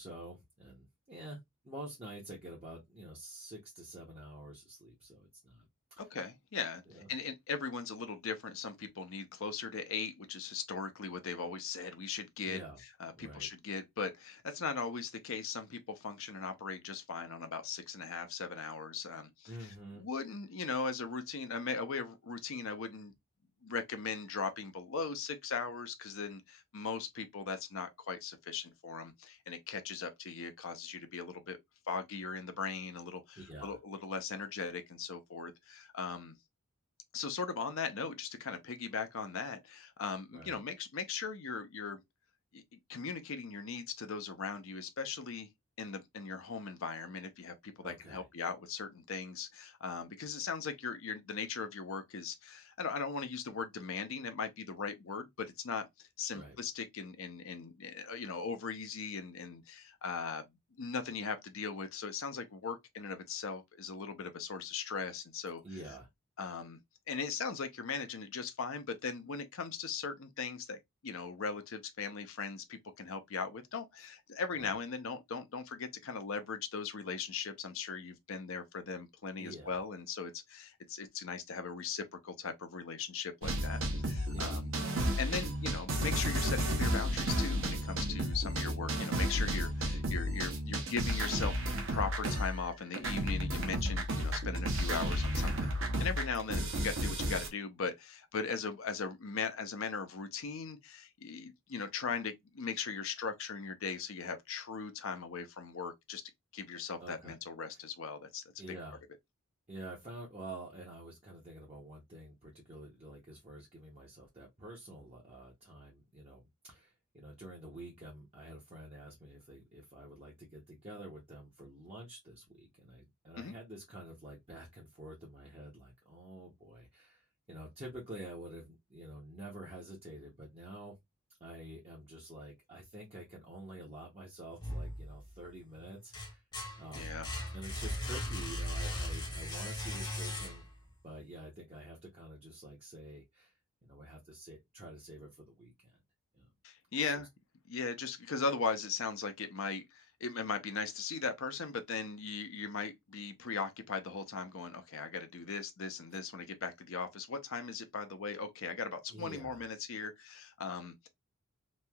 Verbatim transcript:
So, and yeah, most nights I get about, you know, six to seven hours of sleep, so it's not Okay, yeah, yeah. and and everyone's a little different. Some people need closer to eight, which is historically what they've always said we should get, Yeah, uh, people right. should get, but that's not always the case. Some people function and operate just fine on about six and a half, seven hours. Um, Mhm. wouldn't, you know, as a routine, a, ma- a way of routine, I wouldn't recommend dropping below six hours because then most people that's not quite sufficient for them, and it catches up to you, causes you to be a little bit foggier in the brain, a little, little, Yeah. a little less energetic, and so forth. Um, so sort of on that note, just to kind of piggyback on that, um, you know, Right. make s- make sure you're you're y- y- communicating your needs to those around you, especially in the in your home environment. If you have people that can help Okay. you out with certain things, um, because it sounds like your your the nature of your work is, I don't I don't want to use the word demanding. It might be the right word, but it's not Right. simplistic and and and uh, you know, over easy and and uh, nothing you have to deal with. So it sounds like work in and of itself is a little bit of a source of stress, and so Yeah. um, and it sounds like you're managing it just fine. But then when it comes to certain things that, you know, relatives, family, friends, people can help you out with, don't every now Right. and then don't don't don't forget to kind of leverage those relationships. I'm sure you've been there for them plenty as Yeah. well. And so it's it's it's nice to have a reciprocal type of relationship like that. Yeah. Um, and then, you know, make sure you're setting clear boundaries too when it comes to some of your work. You know, make sure you're you're you're you're giving yourself proper time off in the evening. And you mentioned, you know, spending a few hours on something, and every now and then you got to do what you got to do. But but as a as a man as a manner of routine, y- you know, trying to make sure you're structuring your day so you have true time away from work, just to give yourself that Okay. mental rest as well. That's that's a big Yeah. part of it. Yeah, I found well, and I was kind of thinking about one thing particularly, like as far as giving myself that personal uh time, you know, you know, during the week, um, I had a friend ask me if they if I would like to get together with them for lunch this week, and I and I hmm had this kind of like back and forth in my head, like, oh boy, you know, typically I would have, you know, never hesitated, but now I am just like, I think I can only allot myself like, you know, thirty minutes. Um, Yeah. and it's just tricky, you know, I, I, I want to see this person, but yeah, I think I have to kind of just like say, you know, I have to say, try to save it for the weekend. You know, it's Yeah, just, yeah, just because otherwise it sounds like it might it, it might be nice to see that person, but then you you might be preoccupied the whole time going, okay, I got to do this, this, and this when I get back to the office. What time is it, by the way? Okay, I got about twenty more yeah, minutes here. Um,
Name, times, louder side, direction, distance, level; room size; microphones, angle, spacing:
voice 1, 0.0-1.4 1.6-5.6 5.9-6.0 6.9-7.1 12.5-12.8 13.2-13.5 19.5-20.0 33.4-33.8 40.3-40.6 47.8-48.2 56.3-56.6 65.6-66.1 74.6-74.7 79.4-79.8 84.3-84.6 94.8-95.7 107.0-107.3 107.7-107.8 108.6-109.0 109.7-130.9 131.4-136.4 136.8-137.1 137.5-140.6 141.0-146.0 146.3-146.5 147.1-147.2 156.1-156.2 159.1-159.6, right 1 dB, 30° right, 0.7 m, -49 dB
voice 2, 6.1-12.6 13.0-23.1 23.6-31.6 31.9-36.4 37.1-42.0 42.5-45.5 45.8-60.5 60.8-65.6 66.4-66.8 67.1-84.7 85.0-91.6 91.9-95.7 96.0-106.2 106.5-108.4 123.4-123.5 136.9-137.3 146.6-147.3 147.7-161.1, left 5 dB, 65° left, 0.5 m, -39 dB
sound 1, 83.4-92.7 92.9-97.5, equal, 60° right, 0.7 m, -33 dB
sound 2, 134.6-135.4 135.9-140.9, left 1 dB, 20° left, 0.6 m, -38 dB
3.1 x 2.7 x 2.2 m
head